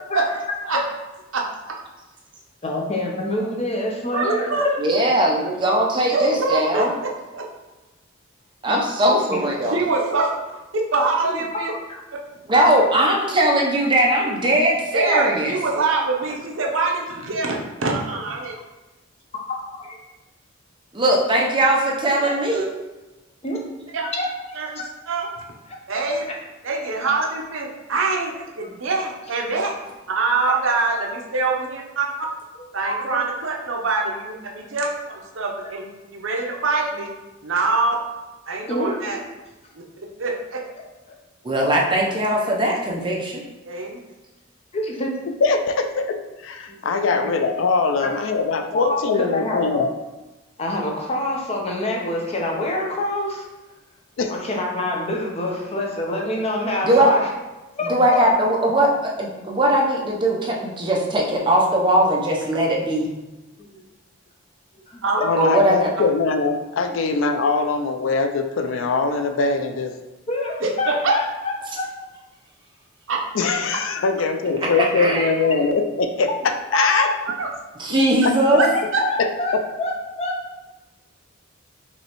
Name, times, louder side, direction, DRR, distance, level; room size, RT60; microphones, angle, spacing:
voice 1, 2.6-5.0 8.7-8.8 9.3-9.4 11.2-11.4 11.9-12.0 14.4-14.6 14.9-15.2 19.3-20.0 23.4-23.7 24.1-24.9 27.0-27.1 32.8-33.2 38.7-39.2 44.7-45.2 46.7-46.8 47.1-47.2 48.0-48.1 48.7-49.8 50.6-53.4 54.3-57.3 57.7-58.2 63.6-63.7 64.9-65.3 70.3-71.8 76.7-77.1 78.6-79.9 80.2-80.6, left 1 dB, 30° left, -1 dB, 0.7 m, -26 dB
voice 2, 4.1-4.6 6.1-7.5 9.7-10.3 10.7-11.7 14.9-18.5 22.2-22.7 23.9-24.0 24.6-25.3 25.9-26.2 26.6-29.7 30.1-32.3 32.7-34.9 35.3-37.1 37.4-38.0 38.5-39.2 39.7-39.8 40.2-40.6 43.6-44.0 65.0-65.2 70.6-71.1 73.1-73.2 77.4-77.5 78.6-79.0, right 3 dB, 65° right, 0 dB, 0.7 m, -24 dB
voice 3, 4.8-6.9 8.6-9.8 12.5-15.5 20.9-22.6 41.4-43.4 56.8-57.1 57.9-63.1 65.4-65.9 74.7-75.3 77.8-78.6, right 1 dB, 25° right, -2 dB, 0.7 m, -19 dB
voice 4, 45.4-46.2 46.4-49.9 54.2-54.3 65.2-69.9 73.3-76.3 76.7-77.1 78.2-78.3 79.2-79.3, left 4 dB, 65° left, 7 dB, 0.4 m, -22 dB
5.3 x 3.1 x 3.0 m, 1.1 s
head